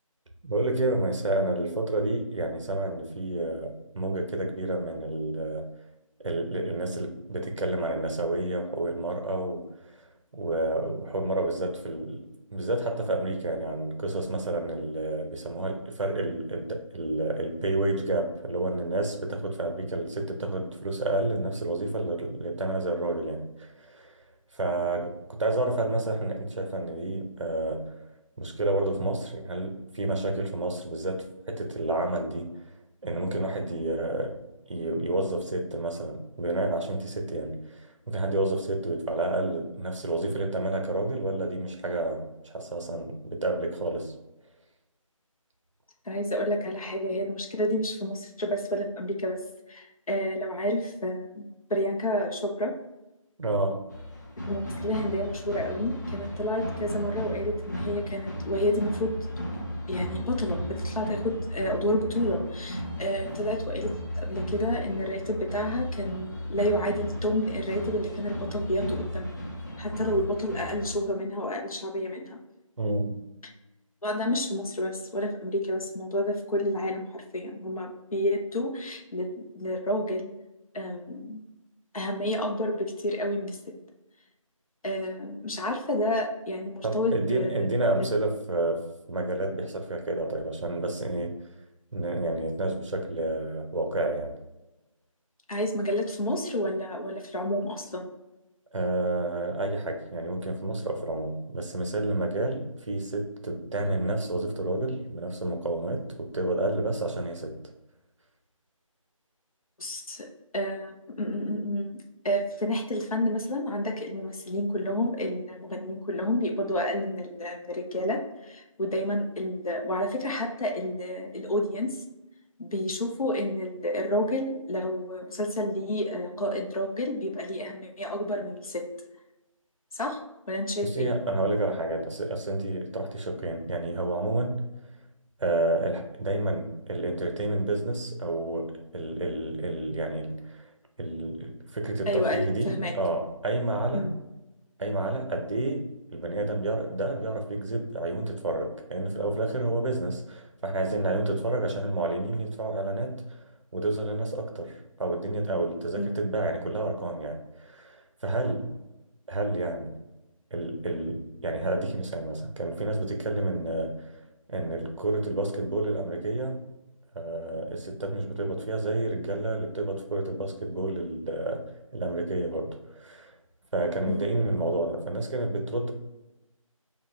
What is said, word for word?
بقول لك ايه يا ميساء، انا الفتره دي يعني سامع ان في آه، موجه كده كبيره من ال ال الناس اللي بتتكلم عن النسويه وحقوق المراه و- و- وحقوق المراه بالذات في ال... بالذات حتى في امريكا، يعني عن قصص مثلا ال- بيسموها الفرق البي ويج جاب، اللي هو ان الناس بتاخد في امريكا، الست بتاخد فلوس اقل لنفس الوظيفه اللي اللي بتعملها زي الراجل يعني. فكنت عايز أعرف، هل مثلا إن أنت شايفة إن دي آه، مشكلة برضه في مصر؟ يعني هل في مشاكل في مصر بالذات في حتة العمل دي، إن ممكن واحد ي- ي- يوظف ست مثلا بناء عشان أنت ست يعني، ممكن حد يوظف ست ويدفع لها أقل نفس الوظيفة اللي بتعملها كراجل، ولا دي مش حاجة مش حاسة أصلا بتقابلك خالص؟ عايزة أقول لك على حاجة. هي المشكلة دي مش في مصر بس ولا في أمريكا بس. آه لو عارف آه بريانكا شوبرا، آه. ممثلة هندية مشهورة قوي، كانت طلعت كذا مرة وقالت إن هي كانت، وهي دي المفروض يعني بطلة بتطلع تاخد آه أدوار بطولة. آه طلعت وقالت قبل كده إن الراتب بتاعها كان لا يعادل ثمن الراتب اللي كان البطل بياخده قدامها، حتى لو البطل أقل شهرة منها وأقل شعبية منها. مم. الموضوع ده مش في مصر بس ولا في أمريكا بس، الموضوع ده في كل العالم حرفيا. هما بيدوا لل- للراجل أم، أهمية أكبر بكتير قوي من الست. أم، مش عارفة ده يعني طب مرتبط ب ادينا ادينا ب- أمثلة في في مجالات بيحصل فيها كده، طيب عشان بس إيه، ن- يعني نتناقش بشكل آه، واقعي يعني. عايز مجلات في مصر ولا ولا في العموم أصلا؟ آه، أي حاجة يعني، ممكن في مصر أو في العموم، بس مثال لمجال فيه ست بتعمل نفس وظيفة الراجل بنفس المقومات وبتقبض أقل بس عشان هي ست. بص، آه، م- م- م- آه، في ناحية الفن مثلا عندك الممثلين كلهم، المغنيين كلهم بيقبضوا أقل من ال- من الرجالة. ودايما ال... وعلى فكرة حتى الأودينس بيشوفوا إن ال- الراجل لو مسلسل ليه آه، قائد راجل بيبقى ليه أهمية أكبر من الست. صح؟ ولا أنت شايف بصي، إيه؟ أنا هقول لك على حاجة، بس أصل أنت طرحتي شقين يعني. هو عموما آه، الح- دايما الانترتينمنت بيزنس، أو ال ال ال يعني ال- فكرة أيوة الترفيه أيوة دي فهماك. اه قايمة على مم. قايمة على قد ايه البني ادم بيعرف ده بيعرف يجذب عيون تتفرج، لان في الاول وفي الاخر هو بيزنس. فاحنا عايزين العيون تتفرج عشان المعلنين يدفعوا اعلانات وتوصل للناس اكتر، او الدنيا او التذاكر مم. تتباع، يعني كلها ارقام يعني. فهل هل يعني ال ال يعني هديك مثال، مثلا كان في ناس بتتكلم ان ان كرة الباسكت بول الامريكية آه، الستات مش بتقبض فيها زي الرجالة اللي بتقبض في كرة الباسكت بول ال- الأمريكية برضه. فكانوا متضايقين من الموضوع ده، فالناس كانت بترد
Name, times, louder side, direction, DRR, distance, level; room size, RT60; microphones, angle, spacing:
voice 1, 0.4-5.7 6.2-10.0 10.3-24.1 24.5-27.9 28.4-32.5 33.0-34.4 34.7-44.1 53.4-53.9 72.8-73.2 86.8-88.8 89.1-91.3 91.9-94.4 98.7-107.6 130.8-134.7 135.4-140.6 141.0-144.1 144.8-153.5 153.7-158.7 159.3-159.9 160.5-164.2 164.5-166.7 167.1-171.6 171.9-173.4 173.7-175.9, right 2 dB, 60° right, 4 dB, 0.7 m, -30 dB
voice 2, 46.1-49.4 49.7-52.7 54.5-59.1 59.9-63.9 64.2-69.3 69.8-72.4 74.0-80.3 80.7-81.4 81.9-83.7 84.8-87.7 95.5-98.1 109.8-110.3 110.5-121.9 122.6-128.8 129.9-130.2 130.5-131.1 142.1-142.9 143.9-144.1 156.0-156.1 174.1-174.2, left 1 dB, 85° left, 2 dB, 0.7 m, -30 dB
sound 1, 53.9-71.0, equal, 35° left, 0.6 m, -35 dB
5.3 x 2.3 x 3.2 m, 0.98 s
figure-of-eight pair, 170°, 18 cm